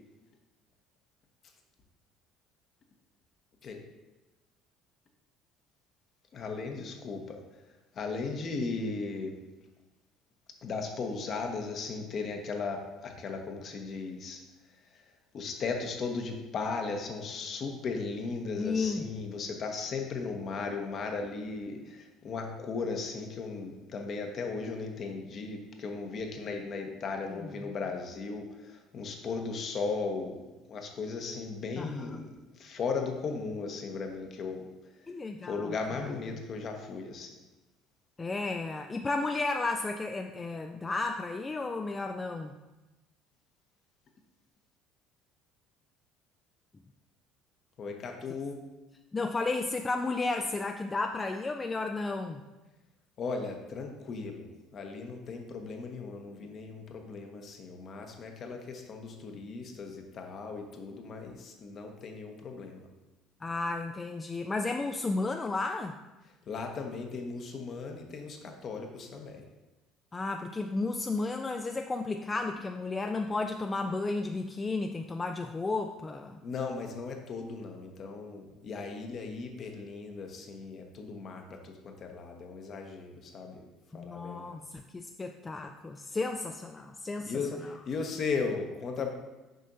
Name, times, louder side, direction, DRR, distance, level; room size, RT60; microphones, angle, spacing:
voice 1, 6.3-9.4 10.6-14.4 14.7-35.1 35.4-37.4 47.8-48.6 53.2-62.9 66.5-69.4 76.4-83.6 83.9-84.6 87.2-89.1, left 4 dB, 45° left, 3 dB, 1.0 m, -37 dB
voice 2, 18.6-19.0 31.8-32.2 35.1-35.7 38.2-42.5 49.1-52.4 63.4-66.0 70.1-76.4 83.9-87.3, left 3 dB, 25° left, 5 dB, 0.3 m, -33 dB
6.4 x 5.5 x 2.7 m, 1.1 s
hypercardioid pair, 60°, 0 cm